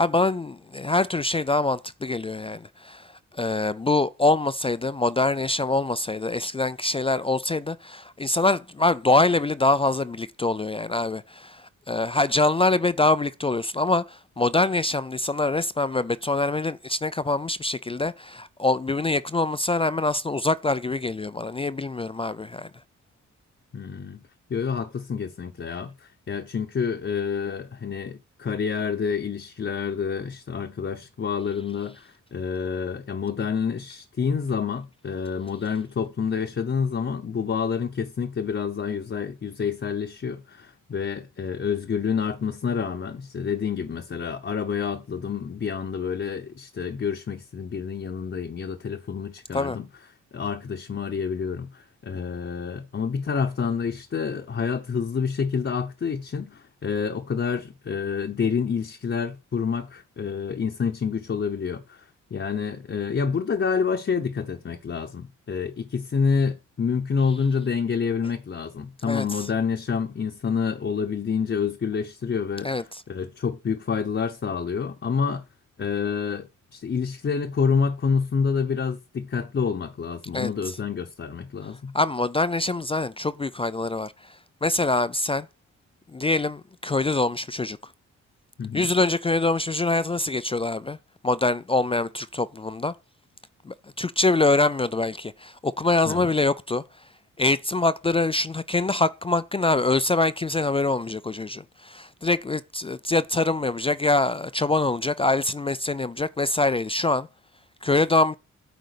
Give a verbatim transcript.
Abi bana her türlü şey daha mantıklı geliyor yani. Eee, bu olmasaydı, modern yaşam olmasaydı, eskidenki şeyler olsaydı insanlar abi doğayla bile daha fazla birlikte oluyor yani abi. Eee, ha, canlılarla bile daha birlikte oluyorsun ama modern yaşamda insanlar resmen böyle betonarmelerin içine kapanmış bir şekilde o- birbirine yakın olmasına rağmen aslında uzaklar gibi geliyor bana. Niye bilmiyorum abi yani. Hmm. Yo, yo, haklısın kesinlikle ya. Ya çünkü e, hani kariyerde, ilişkilerde, işte arkadaşlık bağlarında e, ya modernleştiğin zaman, e, modern bir toplumda yaşadığın zaman bu bağların kesinlikle biraz daha yüzey, yüzeyselleşiyor. Ve e, özgürlüğün artmasına rağmen işte dediğin gibi mesela arabaya atladım bir anda böyle işte görüşmek istediğim birinin yanındayım ya da telefonumu Tabii. çıkardım arkadaşımı arayabiliyorum. Ee, ama bir taraftan da işte hayat hızlı bir şekilde aktığı için e, o kadar e, derin ilişkiler kurmak e, insan için güç olabiliyor. Yani e, ya burada galiba şeye dikkat etmek lazım. E, ikisini mümkün olduğunca dengeleyebilmek lazım. Tamam, Evet. modern yaşam insanı olabildiğince özgürleştiriyor ve Evet. e, çok büyük faydalar sağlıyor. Ama e, işte ilişkilerini korumak konusunda da biraz dikkatli olmak lazım. Ona da Evet. özen göstermek lazım. Abi modern yaşamın zaten çok büyük faydaları var. Mesela abi sen diyelim köyde doğmuş bir çocuk. Hı hı. yüz yıl önce köyde doğmuş bir çocuğun hayatı nasıl geçiyordu abi? Modern olmayan bir Türk toplumunda. Türkçe bile öğrenmiyordu belki. Okuma yazma Evet. bile yoktu. Eğitim hakları, şunun kendi hakkım hakkın abi. Ölse ben kimsenin haberi olmayacak o çocuğun. Direkt e, t- ya tarım yapacak ya çoban olacak. Ailesinin mesleğini yapacak vesaireydi. Şu an köyde doğan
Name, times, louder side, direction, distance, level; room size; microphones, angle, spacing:
voice 1, 0.0-22.7 49.5-49.8 69.1-69.5 72.6-73.0 80.3-80.5 81.9-84.1 84.6-85.5 86.1-87.8 88.7-91.0 91.2-92.9 93.7-96.8 97.4-107.3 107.8-108.4, left 2 dB, 20° left, 0.3 m, -24 dB
voice 2, 23.7-24.2 24.5-49.9 50.3-75.4 75.8-81.9 88.6-88.9 96.0-96.3, left 6 dB, 35° left, 0.8 m, -28 dB
9.2 x 3.8 x 6.7 m
cardioid pair, 75°, 32 cm